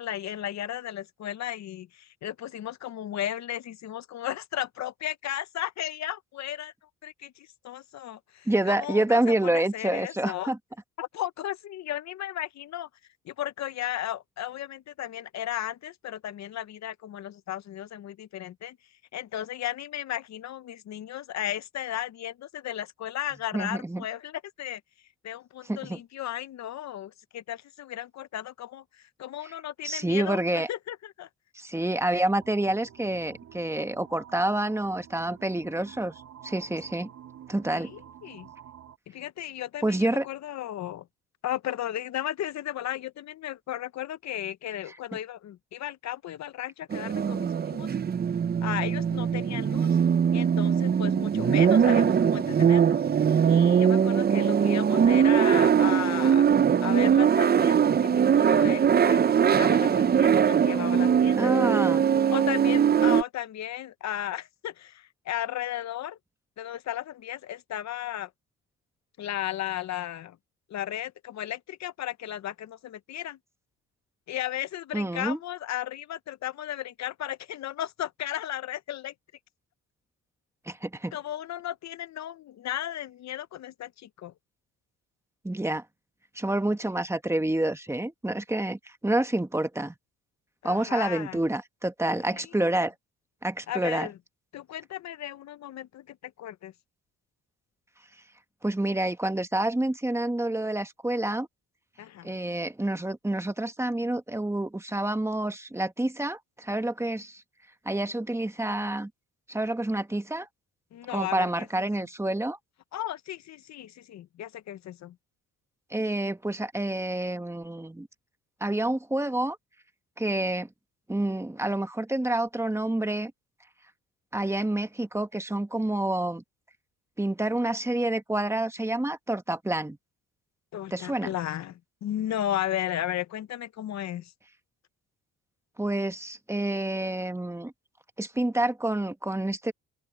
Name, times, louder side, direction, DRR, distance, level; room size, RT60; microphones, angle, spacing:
voice 1, 0.0-6.7 7.0-10.5 11.0-12.9 13.3-18.8 19.1-24.8 25.2-28.8 29.2-31.3 37.7-38.5 39.1-41.1 41.4-47.9 48.6-50.0 50.3-53.0 53.5-56.5 56.8-61.5 62.3-66.2 66.6-68.3 69.2-70.4 70.7-73.4 74.3-79.1 81.1-84.3 90.6-91.4 92.3-92.5 93.7-94.2 94.5-96.7 102.0-102.4 110.9-111.9 112.9-115.1 130.7-134.3, left 12 dB, 65° left, 0.8 m, -35 dB
voice 2, 8.5-10.6 23.5-24.0 25.7-26.0 29.8-30.7 31.5-36.1 36.4-37.1 37.5-37.9 39.8-40.2 61.3-62.0 74.9-75.4 80.7-81.2 85.4-85.8 86.3-89.9 90.6-92.9 93.4-94.1 98.6-101.5 102.2-107.4 107.8-109.1 109.5-110.5 111.1-112.6 115.9-118.1 118.6-119.6 120.2-120.7 121.1-123.3 124.3-126.4 127.2-130.0 130.9-131.3 135.8-137.7 138.2-139.7, right 1 dB, 10° right, 1.4 m, -28 dB
sound 1, 32.4-39.0, right 9 dB, 65° right, 2.9 m, -49 dB
sound 2, 46.9-63.2, right 8 dB, 30° right, 0.6 m, -21 dB
open air
cardioid pair, 90°, 30 cm